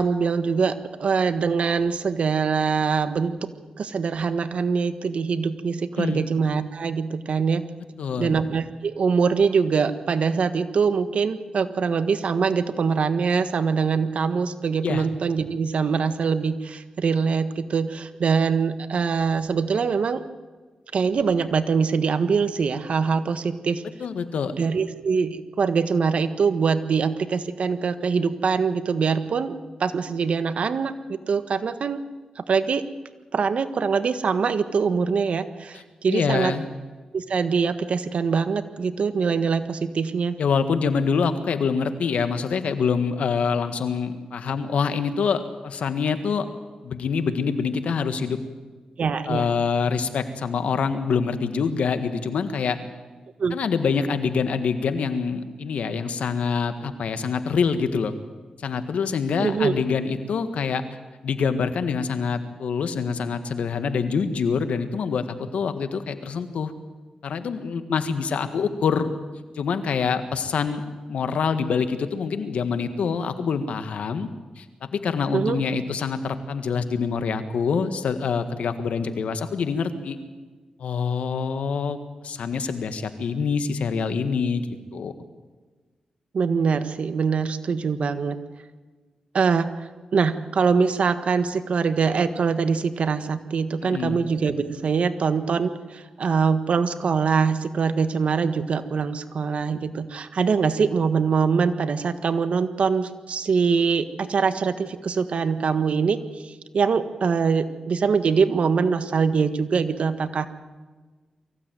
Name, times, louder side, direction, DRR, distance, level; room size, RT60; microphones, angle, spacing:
voice 1, 0.0-3.4 3.8-7.7 8.2-20.2 20.9-23.8 24.6-32.0 32.3-32.8 33.3-36.5 37.1-40.4 49.0-49.5 53.4-53.5 59.4-59.8 75.3-75.6 86.3-88.4 89.3-110.5, right 5 dB, 70° right, 10 dB, 1.5 m, -23 dB
voice 2, 8.0-8.3 14.8-15.0 24.0-24.5 36.1-36.6 40.4-46.5 46.8-48.4 49.2-52.8 53.5-58.1 58.6-60.8 61.2-66.7 67.2-69.1 69.6-74.3 74.6-80.2 80.8-82.0 82.2-84.7 84.9-85.1 93.8-94.2, left 5 dB, 85° left, 10 dB, 1.7 m, -25 dB
24.0 x 15.5 x 9.3 m, 1.3 s
cardioid pair, 65°, 2 cm